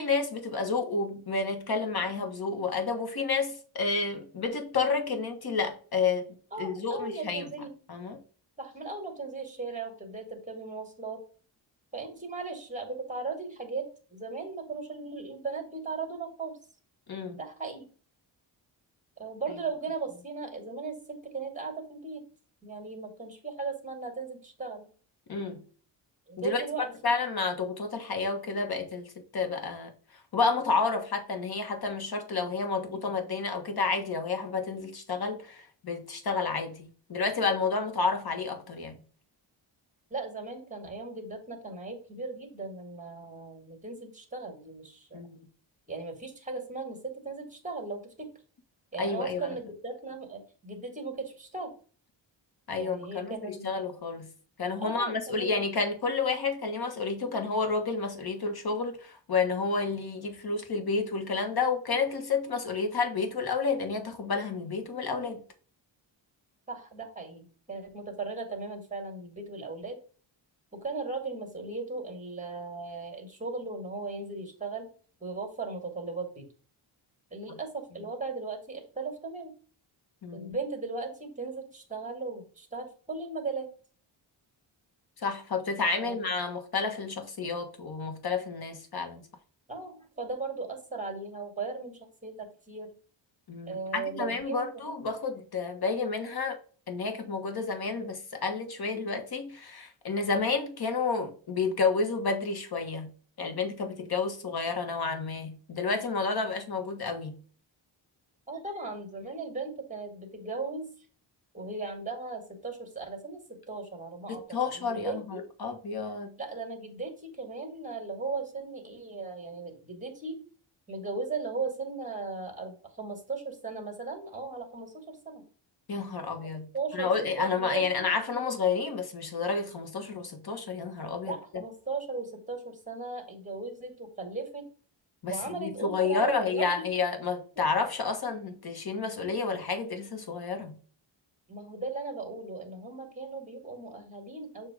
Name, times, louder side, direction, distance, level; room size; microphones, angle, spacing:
voice 1, 0.0-6.3 6.6-7.5 7.9-8.2 17.1-17.4 25.3-25.6 26.4-26.6 27.0-29.9 30.3-39.0 45.1-45.4 49.0-49.5 52.7-54.3 54.6-65.4 80.2-80.5 85.2-89.3 93.5-96.6 96.9-103.1 103.4-107.4 114.3-116.4 125.9-131.3 135.2-140.8, left 4 dB, 50° left, 1.4 m, -30 dB
voice 2, 6.5-7.7 8.6-11.2 11.9-13.8 14.1-16.6 17.4-17.9 19.2-22.2 22.6-24.9 26.3-26.9 40.1-45.3 45.9-48.3 48.9-51.7 52.7-53.7 54.8-55.6 66.7-70.0 70.7-74.9 75.2-76.5 77.3-79.5 80.3-83.7 85.9-86.3 89.7-92.9 93.7-94.7 108.5-110.9 111.5-113.4 113.7-114.4 114.7-115.4 116.4-120.4 120.9-125.4 126.7-127.1 127.4-128.1 131.2-134.6 135.3-136.9 141.5-144.7, right 4 dB, 15° right, 2.0 m, -37 dB
7.1 x 2.9 x 4.8 m
wide cardioid pair, 120°, 48 cm